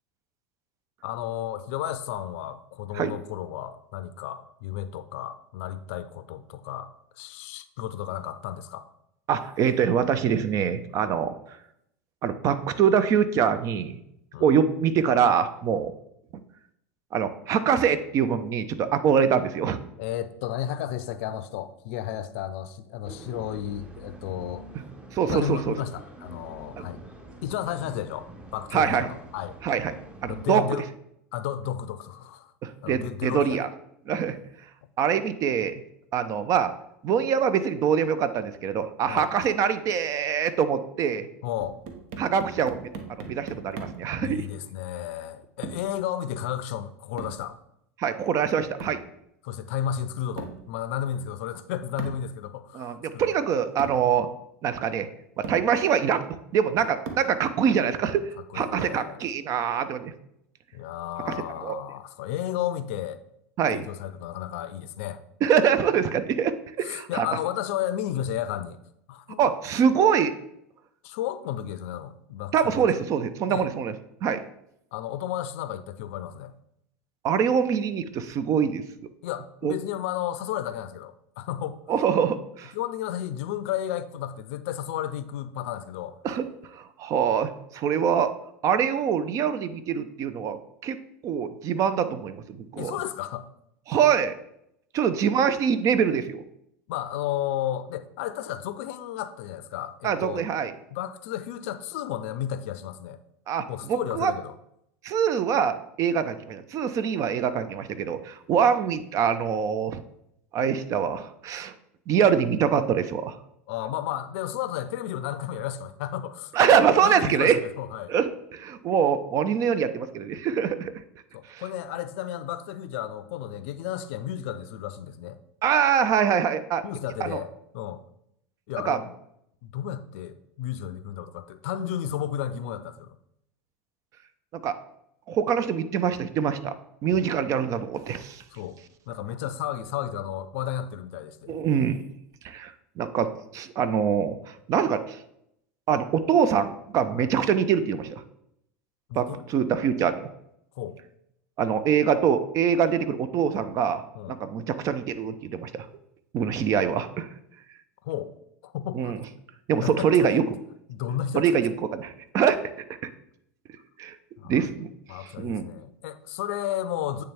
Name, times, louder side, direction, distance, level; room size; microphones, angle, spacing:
voice 1, 1.0-6.9 7.2-8.8 10.9-11.0 14.3-14.6 20.0-24.6 25.3-27.0 27.4-29.6 30.3-30.8 31.3-32.5 32.8-33.6 39.1-39.3 41.4-41.8 44.2-47.6 49.4-53.3 58.5-59.2 60.7-63.2 63.7-65.2 66.8-68.8 69.1-69.6 71.0-73.0 73.5-73.7 74.9-76.5 79.2-81.8 82.7-86.2 92.8-93.5 96.9-100.4 100.9-103.2 103.7-104.5 113.7-116.5 116.8-118.1 121.3-125.4 126.8-128.0 128.7-129.1 129.6-133.1 137.0-137.3 138.5-138.8 139.1-141.6 147.1-147.3 149.1-149.5 150.8-151.0 154.1-154.3 158.0-158.3 158.6-159.1 159.8-160.3 160.9-161.5 164.4-164.6 165.1-167.2, left 11 dB, 65° left, 0.5 m, -33 dB
voice 2, 9.3-11.3 12.2-14.0 14.4-15.9 17.1-19.8 24.7-24.8 25.1-25.7 28.7-29.1 29.6-29.9 30.2-30.6 32.6-33.7 34.1-34.4 35.0-35.8 36.1-36.7 37.0-41.3 42.2-44.4 48.0-49.0 52.7-54.3 54.6-55.1 55.4-58.2 58.5-60.1 61.3-61.4 61.6-61.7 63.6-63.9 65.4-67.3 69.4-70.3 72.5-73.9 74.2-74.4 77.2-78.8 79.6-79.7 81.9-82.7 86.2-86.5 86.7-88.3 88.6-91.0 91.2-92.9 93.9-94.3 94.9-96.4 100.0-100.7 103.5-104.3 105.0-110.0 110.5-111.7 112.1-113.4 116.5-117.6 118.1-120.9 121.5-121.6 125.6-126.8 127.2-127.4 128.8-129.0 134.5-134.7 135.3-136.7 137.0-138.4 141.5-142.0 142.4-144.4 144.7-145.2 145.9-148.2 149.1-150.3 151.6-154.0 154.3-155.9 156.3-157.3 158.9-159.2 159.7-160.5 161.3-162.6 163.0-163.1 164.0-164.2 164.5-164.9 165.4-165.6, right 7 dB, 45° right, 0.6 m, -24 dB
sound 1, 23.0-30.5, right 2 dB, 15° right, 0.9 m, -46 dB
sound 2, 41.6-44.1 45.6-46.0 47.2-47.5 48.8-49.1 50.4-50.7 52.0-52.3 53.2-53.3 53.8-54.1 54.9-55.0 55.4-55.7 57.1-57.4, right 4 dB, 60° right, 0.9 m, -38 dB
8.4 x 3.3 x 3.4 m
hypercardioid pair, 80°, 8 cm